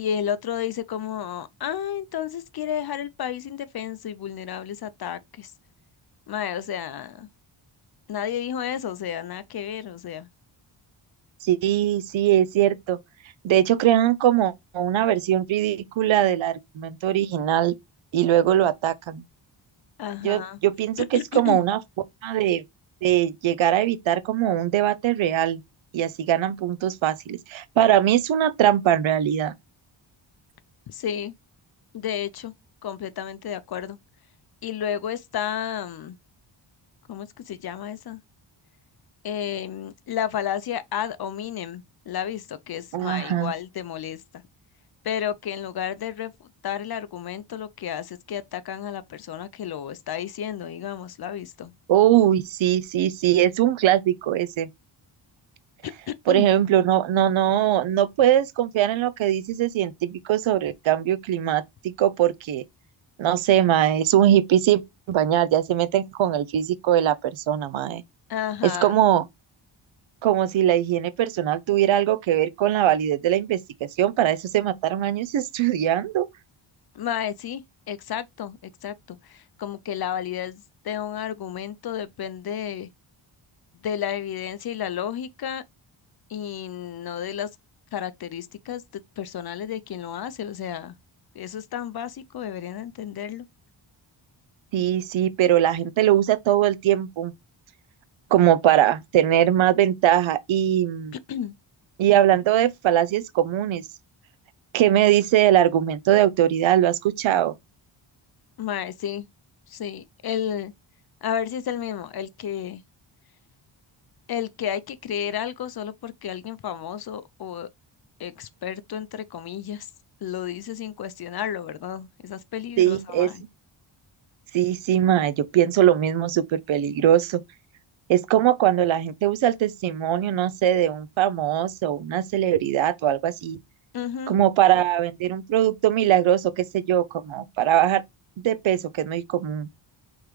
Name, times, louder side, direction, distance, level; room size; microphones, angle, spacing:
voice 1, 0.0-5.5 6.3-7.3 8.1-10.3 20.0-20.6 21.1-21.6 30.9-31.3 31.9-32.5 32.8-34.0 34.6-36.2 37.1-38.2 39.2-44.2 45.0-51.7 55.8-56.5 68.3-69.0 76.9-77.6 77.9-82.9 83.8-85.6 86.3-87.5 87.9-91.0 91.3-93.5 101.3-101.5 108.6-109.3 109.7-110.7 111.2-112.8 114.3-117.7 118.2-119.9 120.2-123.4 133.9-134.4, left 9 dB, 50° left, 0.5 m, -32 dB
voice 2, 11.4-13.0 13.4-17.7 18.1-19.2 20.2-21.8 22.2-22.6 23.0-25.6 25.9-29.5 42.9-43.5 51.9-54.7 56.3-62.6 63.2-64.8 65.1-68.0 68.8-69.2 70.2-73.6 74.0-76.3 94.7-97.3 98.3-101.1 102.0-103.8 104.7-107.5 122.8-123.3 124.5-127.4 128.1-133.6 134.3-138.0 138.4-139.7, right 11 dB, 70° right, 0.6 m, -21 dB
4.9 x 3.6 x 3.1 m
wide cardioid pair, 160°, 48 cm